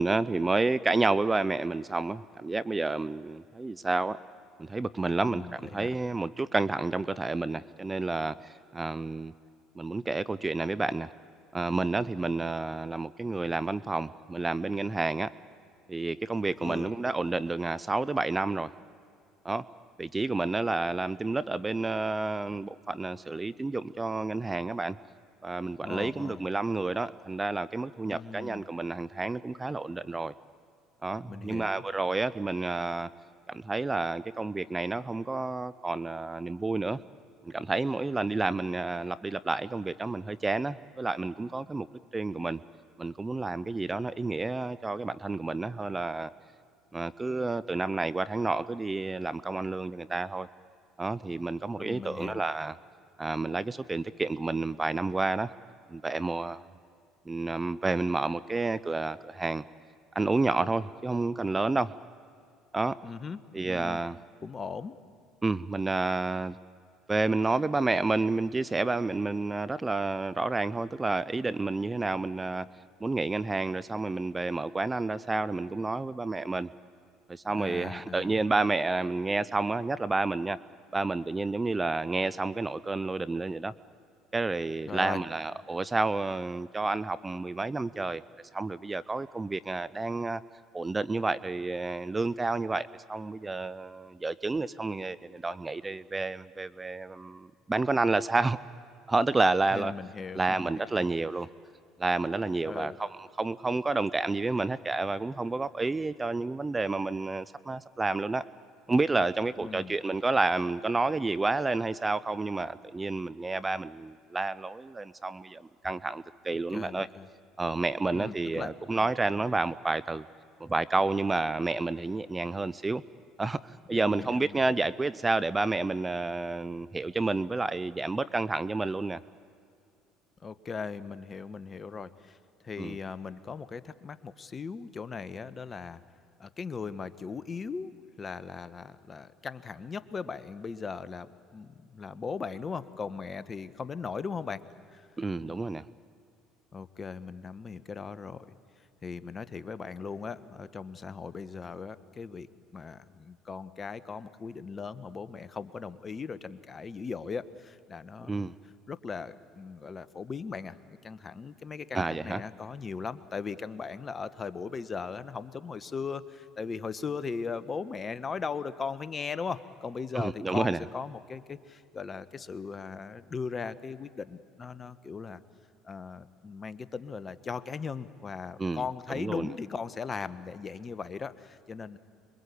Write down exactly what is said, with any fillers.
Á thì mới cãi nhau với ba mẹ mình xong á, cảm giác bây giờ mình thấy sao á, mình thấy bực mình lắm, mình cảm thấy một chút căng thẳng trong cơ thể mình nè, cho nên là, à, mình muốn kể câu chuyện này với bạn nè. Ờ, mình á thì mình, ờ, là một cái người làm văn phòng, mình làm bên ngân hàng á, thì cái công việc của mình nó cũng đã ổn định được, à, sáu tới bảy năm rồi. Đó, vị trí của mình á là làm team lead ở bên, ơ, bộ phận, à, xử lý tín dụng cho ngân hàng á bạn, và mình quản lý cũng được Ồ, mười lăm người đó, thành ra là cái mức thu nhập cá nhân của ừm, mình hàng tháng nó cũng khá là ổn định rồi. Đó, mình nhưng mà hiểu. vừa rồi á thì mình, à, cảm thấy là cái công việc này nó không có còn, à, niềm vui nữa. Mình cảm thấy mỗi lần đi làm mình, à, lặp đi lặp lại cái công việc đó mình hơi chán á, với lại mình cũng có cái mục đích riêng của mình, mình cũng muốn làm cái gì đó nó ý nghĩa cho cái bản thân của mình á, hơn là, ờ, cứ từ năm này qua tháng nọ cứ đi làm công ăn lương cho người ta thôi. Đó, thì mình có một cái ý Ừm, mình tưởng đó hiểu. là, à, mình lấy cái số tiền tiết kiệm của mình vài năm qua đó, mình về mùa mình, ờm, về mình mở một cái cửa cửa hàng ăn uống nhỏ thôi, chứ hông cần lớn đâu. Đó, Ừm hứm, thì, à cũng ổn. ừm, mình, à, về mình nói với ba mẹ mình, mình chia sẻ ba mẹ mình, à, rất là rõ ràng thôi, tức là ý định mình như thế nào, mình, à, muốn nghỉ ngân hàng rồi xong rồi mình về mở quán ăn ra sao thì mình cũng nói với ba mẹ mình. Rồi xong rồi tự À, nhiên ba mẹ mình nghe xong á, nhất là ba mình nha, ba mình tự nhiên giống như là nghe xong cái nổi cơn lôi đình lên vậy đó. Cái rồi la rồi, mình là "Ủa, sao, ờ, cho anh học mười mấy năm trời, rồi xong rồi bây giờ có cái công việc, à, đang, a, ổn định như vậy, rồi, à, lương cao như vậy, rồi xong bây giờ dở chứng rồi xong rồi đòi nghỉ rồi về về về, ừm, bán quán ăn là sao?" Đó, tức là la la mình hiểu, la mình mình rất là hiểu. nhiều luôn, la mình rất là nhiều và Ừ, không không không có đồng cảm gì với mình hết cả và cũng không có góp ý cho những vấn đề mà mình, ờ, sắp, a, sắp làm luôn á. Hông biết là trong cái cuộc trò ừm, chuyện mình có làm có nói cái gì quá lên hay sao không, nhưng mà tự nhiên mình nghe ba mình la lối lên xong bây giờ mình căng thẳng cực kỳ luôn á bạn ơi. trời, Ờ, mẹ mình á ừm, thì, tức là ờ, cũng nói ra nói vào một vài từ, một vài câu nhưng mà mẹ mình thì nhẹ nhàng hơn xíu. Đó, bây giờ mình mình không biết, hiểu. a, giải quyết sao để ba mẹ mình, ờ, hiểu cho mình với lại giảm bớt căng thẳng cho mình luôn nè. OK, mình hiểu, mình hiểu rồi. Ừm, Thì, à, mình có một cái thắc mắc một xíu chỗ này á, đó là, ờ, cái người mà chủ yếu là là là là căng thẳng nhất với bạn bây giờ là, ừm, là bố bạn, đúng hông? Còn mẹ thì không đến nỗi, đúng hông bạn? ừm, đúng rồi nè. OK, mình nắm hiểu cái đó rồi. Thì mình nói thiệt với bạn luôn á, ở trong xã hội bây giờ á, cái việc mà, con cái có một cái quyết định lớn mà bố mẹ không có đồng ý rồi tranh cãi dữ dội á, là nó Ừm, rất là, ừm, gọi là, phổ biến bạn à. Cái căng thẳng cái mấy cái căng à, vậy thẳng này hả? nó có nhiều lắm, tại vì căn bản là ở thời buổi bây giờ á, nó hổng giống hồi xưa. Tại vì hồi xưa thì, ờ, bố mẹ nói đâu rồi con phải nghe, đúng hông? Còn bây giờ Ừm, thì đúng rồi con nè. sẽ có một cái cái, gọi là, cái sự, à, đưa ra cái quyết định nó nó, kiểu là, ờ, mang cái tính, gọi là, cho cá nhân và Ừm, con đúng thấy luôn đúng nè. thì con sẽ làm, dạng dạng như vậy đó. Cho nên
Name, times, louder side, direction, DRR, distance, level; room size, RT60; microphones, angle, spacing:
voice 1, 0.0-4.2 4.6-9.3 9.8-11.1 11.5-15.3 15.9-18.7 19.4-19.6 20.0-25.0 25.4-30.3 31.0-33.1 33.5-37.0 37.4-41.9 42.1-42.6 43.0-46.3 46.9-50.5 51.0-52.8 53.2-55.5 55.9-56.6 57.3-59.6 60.1-61.9 62.7-63.0 63.5-64.2 65.4-66.6 67.1-72.7 73.0-76.7 77.3-80.6 80.9-83.7 84.3-88.2 88.5-90.4 90.7-98.6 99.1-99.9 100.3-101.5 102.0-108.4 108.9-117.1 117.6-120.3 120.6-123.0 123.4-123.6 123.9-129.2 132.8-133.0 145.2-145.8 158.3-158.5 161.9-162.4 170.1-170.8 178.6-178.8 179.2-179.5, right 3 dB, 20° right, 18 dB, 0.6 m, -30 dB
voice 2, 5.3-6.0 16.6-16.9 25.8-26.4 28.0-28.6 31.2-31.8 51.8-52.4 63.0-64.0 64.4-65.0 77.5-78.4 84.9-85.2 99.7-100.7 101.0-101.1 102.6-103.0 109.6-110.0 116.7-117.3 118.1-119.1 119.3-119.4 123.9-124.6 130.4-132.4 132.6-136.0 136.4-137.9 138.2-144.6 144.9-145.1 145.4-145.6 146.7-148.4 149.0-152.5 152.7-158.5 158.9-160.8 161.0-175.4 175.8-182.0, left 5 dB, 35° left, 14 dB, 1.2 m, -38 dB
26.0 x 22.5 x 8.5 m, 2.3 s
hypercardioid pair, 70°, 0 cm